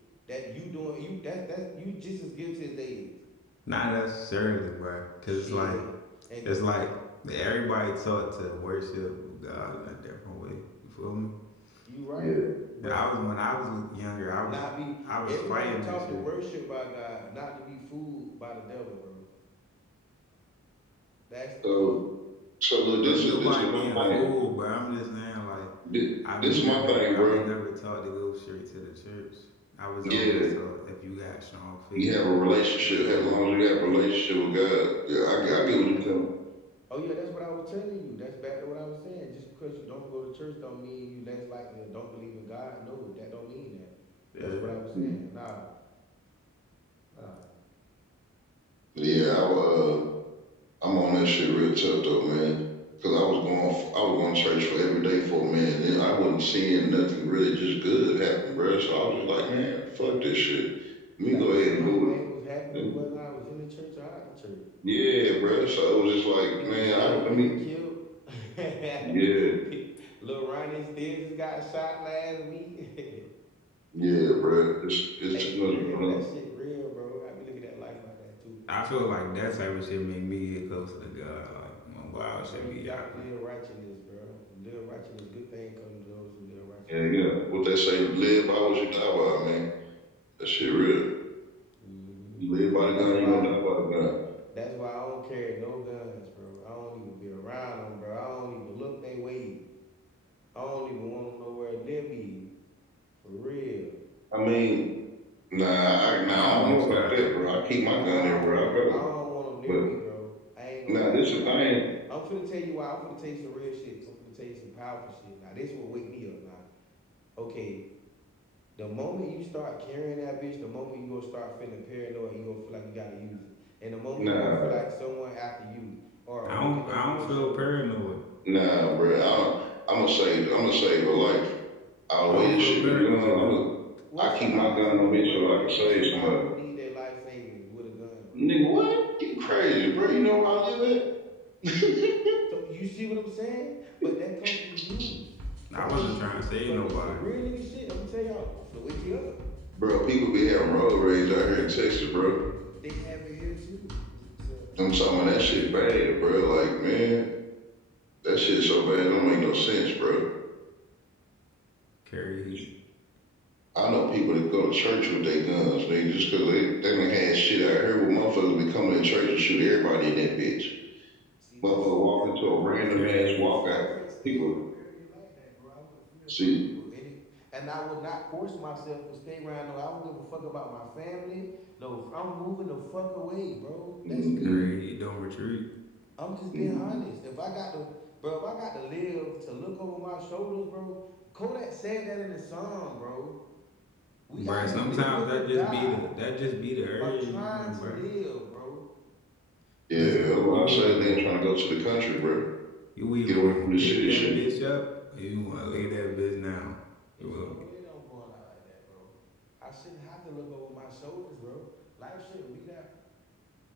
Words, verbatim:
that you doing you that that you just as guilty as they is. Not necessarily, bro. Cause it's like and it's like everybody taught to worship God in a different way. You feel me? You right. Yeah. I was when I was younger. I was not be. I was fighting. Taught to worship by God, not to be fooled by the devil, bro. That's so. So look, this is this is my thing. Fool, bro. I'm just saying, like this, this is my thing, bro. I was never taught to go straight to the church. I was always yeah. taught if you got strong faith. You have a relationship. As long as you have a relationship with God, yeah, I, I get what you're telling. Oh yeah, that's what I was telling you. That's back to what I was saying. Just because you don't go to church don't mean you less likely or don't believe in God. No, that don't mean that. That's yeah. what I was saying. Nah. Nah. Yeah, I uh, I'm on that shit real tough though, man. Cause I was going, I was going to church for every day for a minute, and I wasn't seeing nothing really just good happen, bro. So I was like, man, fuck this shit. Let me go ahead and do it. Was happening whether I was in the church or out of the church. Yeah, bro. So it was just like, man, I, I mean, killed. Yeah. Little Ronnie Stevens got shot last week. Yeah, bro. It's it's too much, bro. That shit real, bro. I be looking at life like that too. I feel like that type of shit make me get closer to God. Like, wow, should be out. Live righteousness, bro. Live righteousness, good thing comes to those who live righteousness. Yeah, yeah. What they say, live by what you die by, man. That shit real. Mm-hmm. You live by the gun, you don't die by the gun. That's why I don't carry no guns, bro. I don't even be around them, bro. I don't even look their way. I don't even want to know where they be. For real. I mean, nah, I, nah, I don't know about that, bro. I keep my gun everywhere I go. I don't want them near me, bro. I ain't gonna nah, this is thing. I'm finna tell you why. I'm finna tell you some real shit. I'm finna tell you some powerful shit. Now, this will wake me up now. Okay. The moment you start carrying that bitch, the moment you gonna start feeling paranoid, you gonna feel like you gotta use it. And the moment nah. you gonna feel like someone after you. Or I don't, I don't feel paranoid. Nah, bro. I don't, I'm gonna save, I'm gonna save a life. I always shoot a gun. I'm I keep my gun on me so I can save somebody. You need that life savings with a gun. Nigga, what? You crazy, bro. You know where I live at? So you see what I'm saying? But that comes from you. I wasn't trying to save nobody. Real nigga shit, I'm gonna tell y'all. So wake you up. Bro, people be having road rage out here in Texas, bro. They have it here too. So. I'm talking about that shit bad, bro. Like, man, that shit so bad, it don't make no sense, bro. Carry heat. I know people that go to church with their guns, nigga, just cause they, they done had shit out here where motherfuckers be coming to church and shoot everybody in that bitch. Motherfucker walk into a random ass walkout. People. See. And I would not force myself to stay around. No, I don't give a fuck about my family. No, I'm moving the fuck away, bro. That's great. Don't retreat. I'm just being mm-hmm. honest. If I got to, bro, if I got to live to look over my shoulders, bro. Kodak said that in the song, bro. We bro, sometimes that just die. be the that just be the urge. I'm trying to live, bro. Yeah, well, I said they ain't trying to go to the country, bro. You we get away from this shit. That shit. bitch up, you want to lay that bitch down. You will. It don't go out like that, bro. I shouldn't have to look over my shoulders, bro. Life shouldn't be that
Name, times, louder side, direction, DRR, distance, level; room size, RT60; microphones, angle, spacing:
voice 1, 0.3-3.2 5.3-5.9 6.3-6.5 11.9-12.4 12.7-13.1 14.4-19.2 21.3-22.0 35.4-36.1 36.9-43.9 44.4-45.7 47.1-47.5 61.2-64.6 66.6-68.0 68.3-69.1 69.3-73.2 74.3-74.4 75.3-78.7 82.5-86.8 91.8-92.4 92.9-93.5 94.5-99.6 100.5-102.5 103.2-104.0 107.8-111.7 112.1-116.6 117.4-117.8 118.8-123.5 123.8-126.0 126.3-127.7 134.1-138.5 142.6-145.3 145.7-149.4 152.8-154.7 171.5-184.7 186.2-187.9 188.2-190.9 191.3-193.4 194.3-196.1 197.0-198.8 205.5-206.4 207.2-209.1 209.6-211.7 212.0-212.8, equal, 5° left, -2 dB, 0.6 m, -38 dB
voice 2, 3.7-5.8 6.5-7.0 7.2-11.3 12.8-14.6 15.1-16.2 22.9-25.7 26.2-29.4 29.7-32.1 32.8-33.8 44.3-44.7 78.7-83.2 106.3-107.3 126.4-128.2 132.3-133.6 145.7-147.2 162.1-162.7 173.0-173.5 184.4-185.6 194.4-198.0 199.9-201.3 203.0-204.9 205.1-206.7 207.2-207.6, left 3 dB, 50° left, 3 dB, 0.4 m, -32 dB
voice 3, 12.2-12.5 21.6-21.9 22.6-24.2 25.8-26.1 26.4-27.4 30.0-30.5 31.9-36.2 44.9-45.1 48.9-50.0 50.8-52.6 53.0-60.9 61.2-62.1 62.7-62.9 64.8-67.5 69.0-69.5 73.9-76.2 86.9-89.6 90.4-91.0 92.4-94.1 104.3-104.8 105.5-109.0 109.7-109.8 110.9-111.8 124.2-124.8 128.4-131.5 132.1-133.6 134.2-136.4 138.3-141.0 141.6-142.4 144.4-144.5 145.0-145.1 146.0-146.1 149.8-152.4 154.8-157.2 158.2-160.2 163.7-170.7 171.6-173.9 174.2-174.5 176.3-176.6 184.0-184.6 186.5-187.0 194.9-195.0 199.9-202.4 203.3-204.4, equal, 35° right, -1 dB, 0.7 m, -24 dB
sound 1, 144.9-156.5, equal, 80° right, 0.7 m, -40 dB
3.9 x 3.7 x 3.2 m, 1.1 s
head